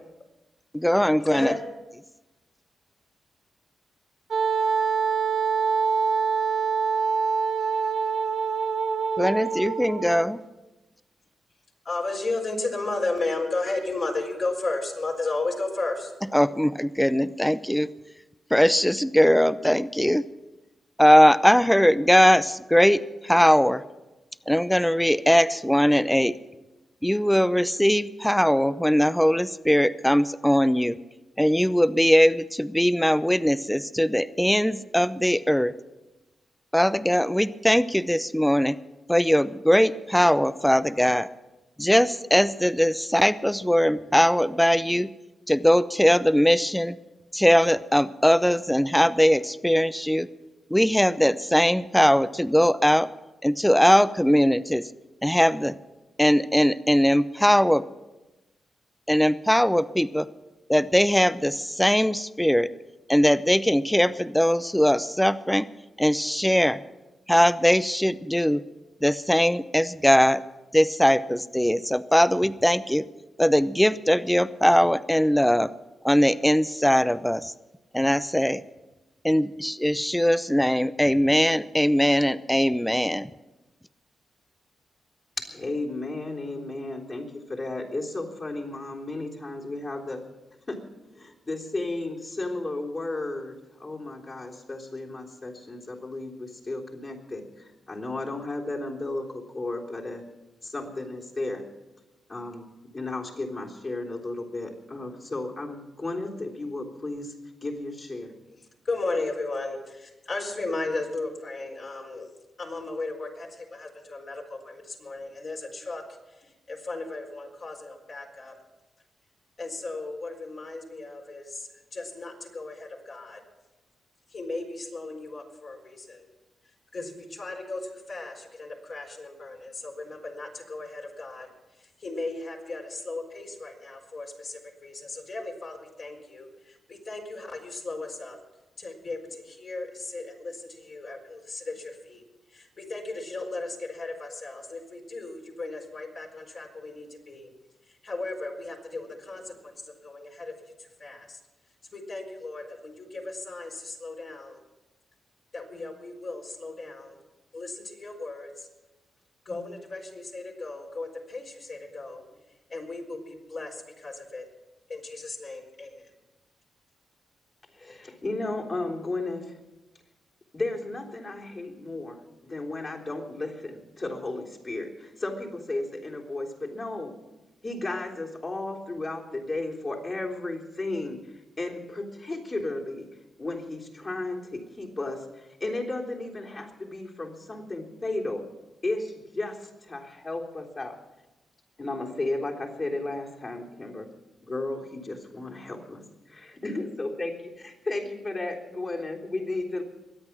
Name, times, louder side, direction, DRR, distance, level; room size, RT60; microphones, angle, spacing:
voice 1, 0.7-1.5 9.2-10.4 16.3-17.9 18.5-20.2 21.0-23.8 24.5-26.3 27.0-31.0 31.4-35.7 36.7-38.8 39.1-41.3 41.8-45.1 45.5-47.0 47.3-50.3 50.7-53.1 53.4-54.8 55.2-55.7 56.2-57.8 59.1-60.3 60.7-62.7 63.1-65.7 66.0-66.8 67.3-68.6 69.0-70.4 70.7-73.0 73.4-75.7 76.0-77.5 77.9-78.6 79.2-83.3, equal, 5° left, 16 dB, 0.6 m, -20 dB
voice 2, 1.3-1.6 11.8-16.1 108.8-112.3 112.6-116.0 116.7-118.5 119.6-123.4 124.3-126.3 126.9-131.5 132.0-138.4 138.8-142.2 142.5-147.5 148.0-149.7 150.0-150.5 151.0-151.4 151.9-154.6 155.5-157.2 157.5-158.7 159.4-162.2 162.7-164.5 164.9-166.0, left 3 dB, 55° left, 0 dB, 4.4 m, -34 dB
Wind instrument woodwind instrument, 4.3-10.3, right 5 dB, 70° right, 1.9 m, -25 dB
voice 3, 85.4-90.2 90.7-90.8 91.1-100.2 100.6-101.6 102.3-102.7 102.9-108.3 167.7-169.5 170.5-177.1 177.6-183.1 183.4-188.4 188.8-191.0 191.8-194.1 194.5-197.3 197.6-199.8, left 2 dB, 40° left, -1 dB, 3.6 m, -34 dB
23.0 x 8.8 x 6.0 m, 1.0 s
supercardioid pair, 50°, 0 cm